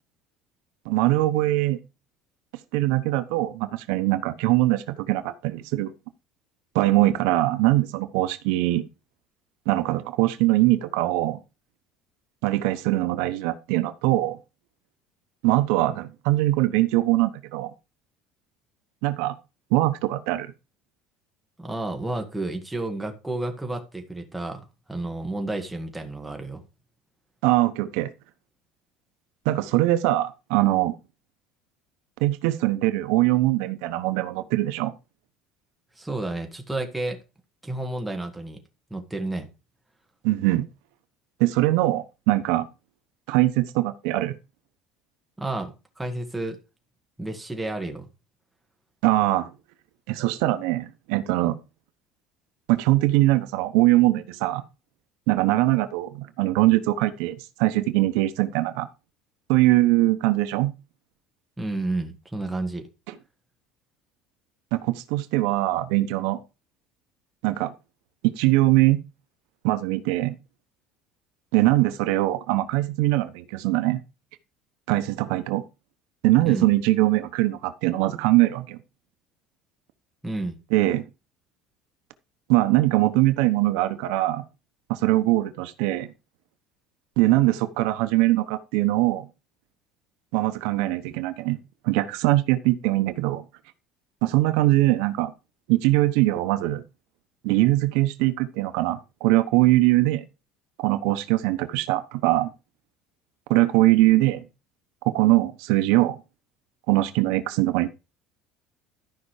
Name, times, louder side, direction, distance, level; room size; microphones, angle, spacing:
voice 1, 0.8-1.8 2.7-5.9 6.7-8.8 9.7-11.4 12.4-14.4 15.4-17.7 19.0-19.4 19.7-20.5 27.4-28.1 29.4-30.9 32.2-34.9 40.2-40.7 41.4-42.7 43.3-44.4 49.0-49.5 50.1-51.6 52.7-54.6 55.3-58.9 59.5-60.7 64.7-66.4 67.4-67.7 68.2-69.0 69.6-70.3 71.5-74.0 74.9-75.6 76.2-78.8 80.7-81.1 82.5-84.4 84.9-86.1 87.2-89.3 90.3-91.6 91.8-93.4 94.2-95.3 95.7-96.8 97.4-100.2 100.8-102.5 103.5-104.4 105.0-106.2 106.9-107.9, right 17 dB, 75° right, 1.0 m, -22 dB
voice 2, 21.6-26.6 36.0-37.2 37.6-38.6 38.9-39.5 45.4-46.6 47.2-48.1 61.6-62.9 76.5-76.7 80.2-80.6, right 2 dB, 5° right, 1.8 m, -31 dB
13.0 x 5.5 x 4.9 m
cardioid pair, 175°, 0 cm